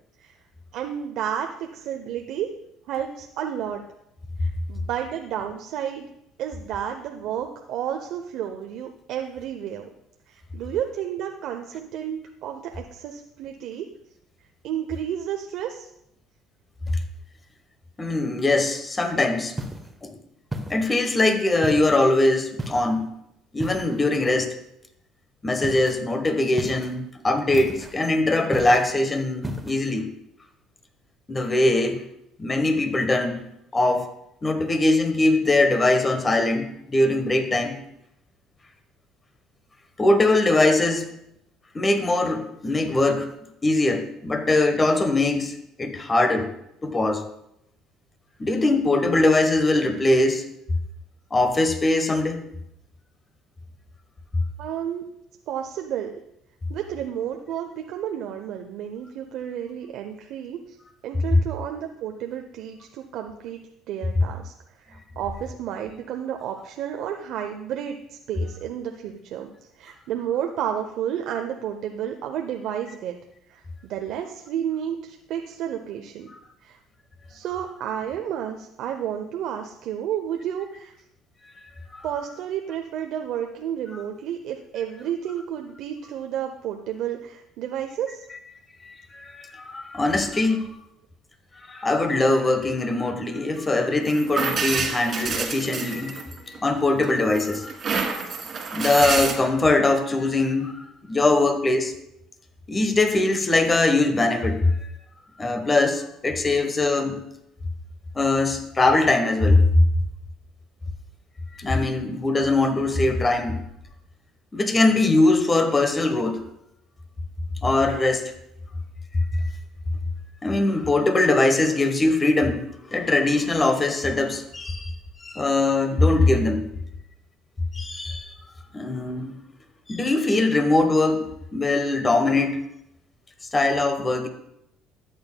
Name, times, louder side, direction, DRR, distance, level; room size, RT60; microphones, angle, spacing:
voice 1, 0.7-2.5 2.9-3.8 4.4-6.1 6.4-9.9 10.3-13.9 14.6-15.9 54.6-55.0 55.5-56.1 56.7-60.6 61.0-63.6 63.9-64.5 64.9-69.5 69.8-73.2 73.5-76.3 76.6-76.8 77.3-80.9 82.0-88.2, right 9 dB, 70° right, 4 dB, 0.6 m, -31 dB
voice 2, 18.0-19.6 20.0-20.2 20.7-23.1 23.5-24.5 25.4-30.1 31.3-32.0 32.4-33.4 33.7-34.1 34.4-37.8 40.0-41.1 41.7-43.3 43.6-46.5 46.8-47.3 48.4-50.5 51.3-52.4 81.9-82.0 88.8-90.7 91.6-97.7 98.2-98.3 98.7-101.9 102.7-104.9 105.4-107.2 108.1-109.8 111.5-113.6 114.5-116.4 117.6-118.3 120.4-126.7 127.7-128.3 128.7-129.4 129.9-132.6 133.5-134.3, left 2 dB, 20° left, 8 dB, 1.1 m, -21 dB
sound 1, 19.6-19.9 20.5-21.1 21.6-22.0 22.6-23.0 23.6-24.1 25.6-26.0 26.6-27.0 27.5-28.0 28.5-28.9 29.4-29.8, right 1 dB, 15° right, 1.0 m, -34 dB
sound 2, 94.0-96.6 97.0-99.4, right 5 dB, 40° right, 1.6 m, -28 dB
13.0 x 8.6 x 2.2 m, 0.79 s
supercardioid pair, 95°, 0 cm